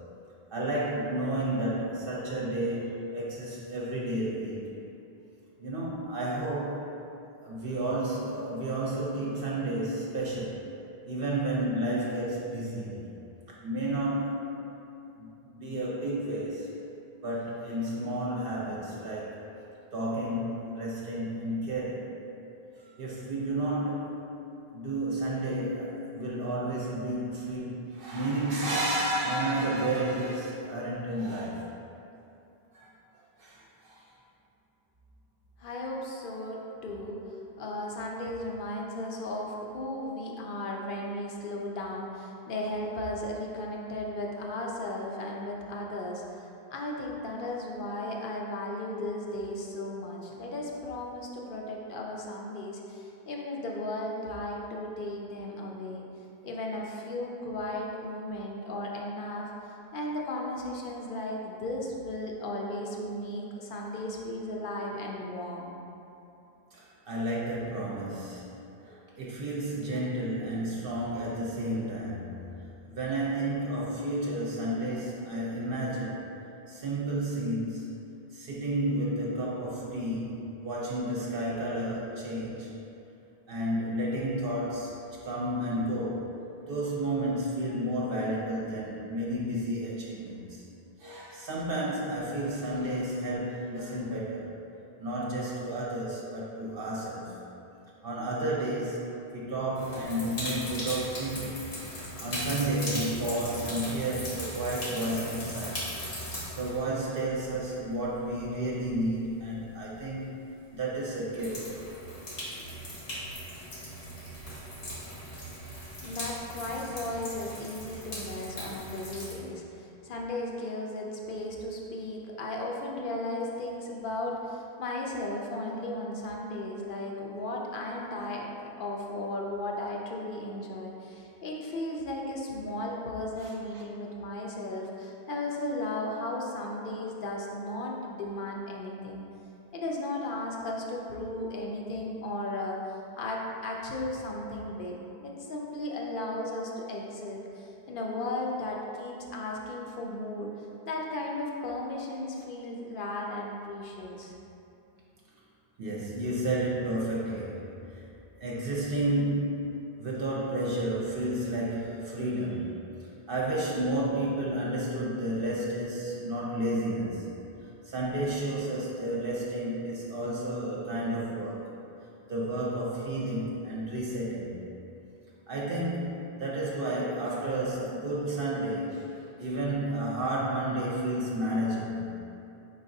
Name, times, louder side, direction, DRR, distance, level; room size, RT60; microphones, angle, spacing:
voice 1, 0.5-4.7 5.6-6.9 7.4-10.7 11.0-13.1 13.5-14.4 15.2-15.3 15.5-16.7 17.2-19.4 19.9-22.2 23.0-24.1 24.7-31.7 32.7-32.9 33.4-34.0 66.7-72.4 72.9-76.3 76.7-78.0 78.3-82.7 83.5-84.9 85.2-86.3 86.7-90.6 91.0-94.5 95.0-97.4 98.0-99.1 99.3-101.6 102.2-105.8 106.5-110.4 110.7-111.8 133.4-133.8 155.8-158.0 158.4-167.3 167.8-171.7 172.3-174.7 175.5-182.1, right 1 dB, 65° right, -5 dB, 0.8 m, -31 dB
voice 2, 35.6-56.0 56.4-65.7 116.0-139.2 139.7-142.8 143.2-154.3, left 1 dB, 60° left, -1 dB, 0.7 m, -35 dB
sound 1, 99.8-109.1 109.9-110.0 111.4-119.3, equal, 80° left, 1.4 m, -38 dB
4.7 x 4.0 x 2.6 m, 2.8 s
omnidirectional pair, 1.0 m